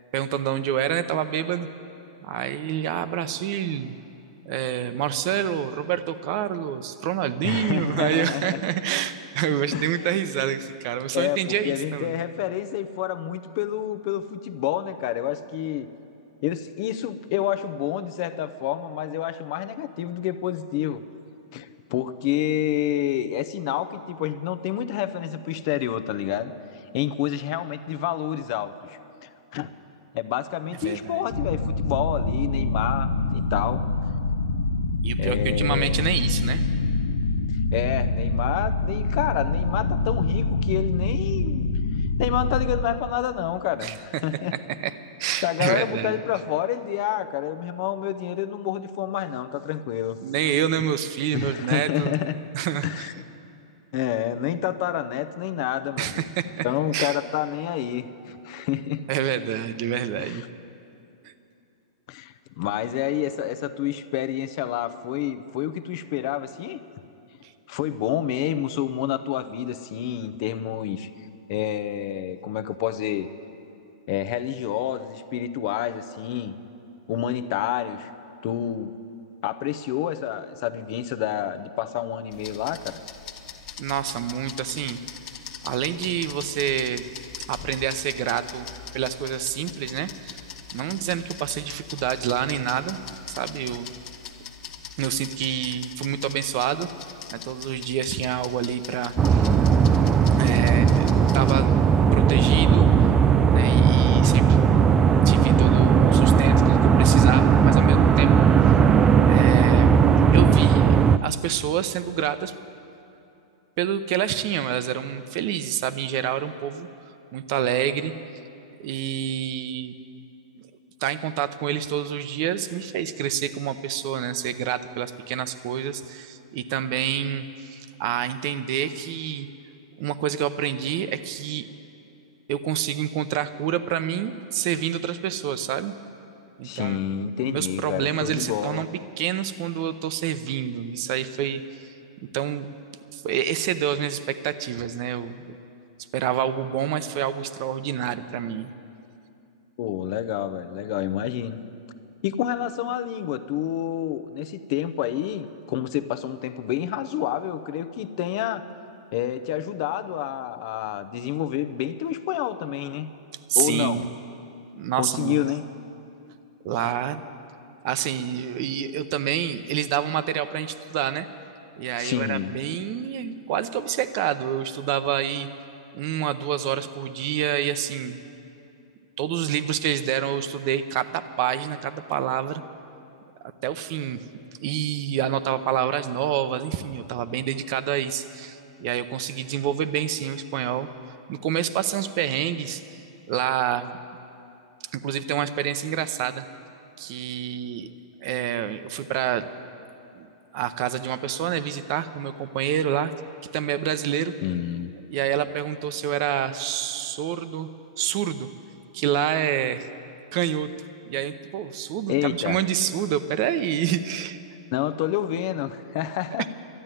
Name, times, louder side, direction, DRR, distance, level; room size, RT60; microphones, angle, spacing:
voice 1, 0.1-1.7 2.2-4.0 4.5-12.2 30.8-31.2 35.0-36.6 43.8-44.0 44.3-44.4 44.8-44.9 45.2-46.2 50.2-52.1 52.5-53.1 56.0-56.7 56.9-57.2 59.1-60.4 61.2-61.3 67.4-67.5 83.8-85.0 85.6-87.1 87.5-88.7 88.9-90.4 90.7-93.0 93.4-93.9 95.0-96.9 97.3-99.5 100.4-101.7 102.1-102.9 103.5-104.6 104.9-105.0 105.2-108.5 109.3-109.9 110.3-112.5 113.8-116.9 117.3-118.1 118.8-119.9 121.0-129.5 130.0-131.7 132.5-135.9 136.6-137.0 137.4-138.9 139.2-141.9 142.3-142.7 143.1-145.4 146.1-148.7 163.5-164.1 164.8-165.4 166.6-167.2 167.8-171.3 171.8-175.5 175.9-178.2 179.2-182.6 183.6-184.2 184.6-190.9 191.3-192.8 193.3-193.9 194.9-196.5 197.0-197.9 198.2-199.5 200.1-200.3 200.5-203.1 203.5-204.3 205.1-207.7 208.0-208.5 208.9-209.9 210.3-210.7 211.1-214.4, right 10 dB, 50° right, 13 dB, 0.7 m, -27 dB
voice 2, 7.4-8.6 9.7-9.9 11.1-15.9 16.4-21.0 21.5-26.5 26.9-29.7 30.1-33.9 35.2-36.0 37.7-41.6 42.0-44.5 45.4-50.2 51.3-52.3 52.8-53.1 53.9-56.3 56.6-59.0 60.2-60.4 62.1-66.8 67.7-71.1 71.5-73.3 74.1-76.5 77.1-78.1 78.4-78.9 79.4-83.0 136.6-138.8 149.8-151.6 152.2-158.7 159.1-163.1 163.5-164.1 165.0-165.6 172.0-172.5 204.4-204.9 212.1-212.6 214.7-216.5, left 12 dB, 50° left, 12 dB, 0.6 m, -28 dB
sound 1, 31.3-42.8, left 3 dB, 80° left, 0.9 m, -25 dB
sound 2, 82.3-101.6, left 7 dB, 35° left, 1.0 m, -41 dB
sound 3, 99.2-111.2, right 7 dB, 20° right, 0.4 m, -17 dB
12.5 x 9.7 x 9.1 m, 2.7 s
hypercardioid pair, 130°, 3 cm